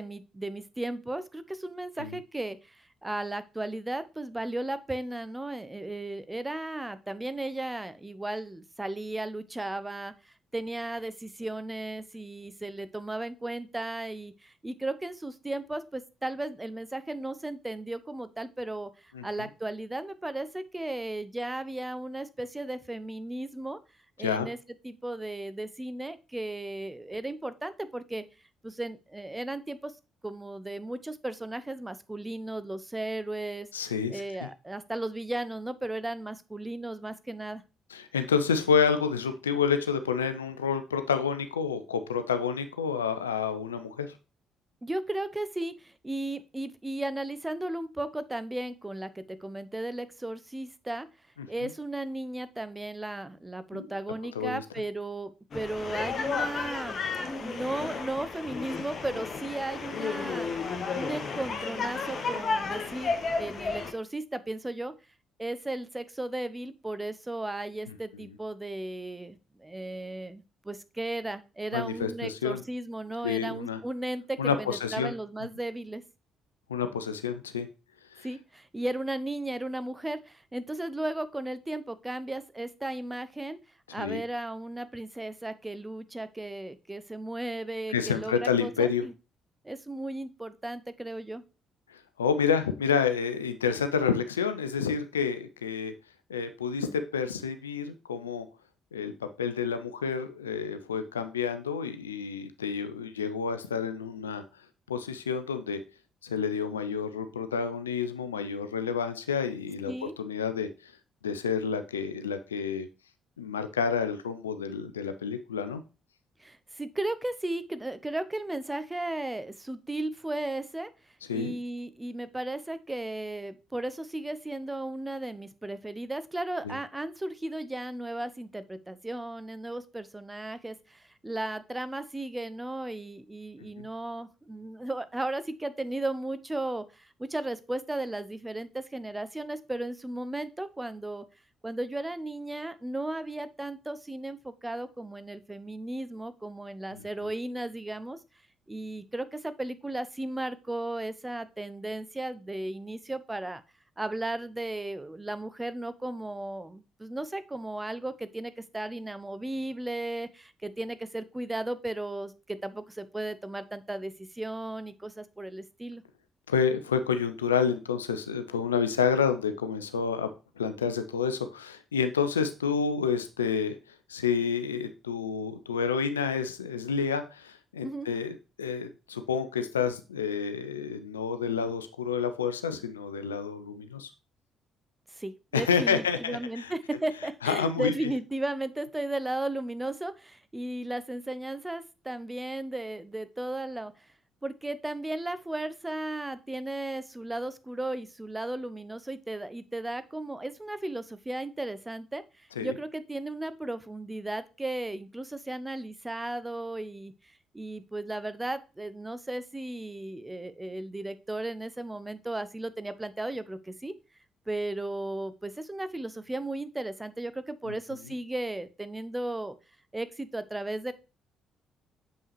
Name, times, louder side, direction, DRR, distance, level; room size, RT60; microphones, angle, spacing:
voice 1, 0.0-23.8 24.2-24.6 24.8-28.2 28.6-29.9 30.2-33.7 34.1-37.6 44.8-51.1 51.5-64.9 65.4-76.0 78.2-83.6 83.9-89.1 89.6-91.4 109.9-110.1 116.4-120.9 121.3-141.2 141.6-148.2 148.7-153.6 154.0-166.0 177.8-178.1 185.1-193.9 194.4-207.1 207.5-213.9 214.5-219.5 219.9-220.9, right 2 dB, 15° right, 13 dB, 0.6 m, -35 dB
voice 2, 33.7-34.5 37.9-44.1 51.4-51.7 53.7-53.9 54.3-54.6 67.9-68.0 71.7-72.6 73.2-73.8 74.4-75.1 76.7-77.7 78.1-78.3 84.0-84.2 87.9-89.1 91.9-95.9 96.3-98.4 98.9-99.1 99.4-104.4 104.9-105.8 106.2-110.9 111.2-112.9 113.4-115.8 121.3-121.6 126.6-126.8 133.8-133.9 146.9-147.0 166.5-170.3 170.6-173.8 174.1-184.1 185.5-186.7 187.4-187.9 202.6-202.7, left 6 dB, 80° left, 11 dB, 0.4 m, -29 dB
sound 1, 55.5-63.9, left 4 dB, 45° left, 1.2 m, -33 dB
6.8 x 5.4 x 3.1 m, 0.32 s
figure-of-eight pair, 45°, 0 cm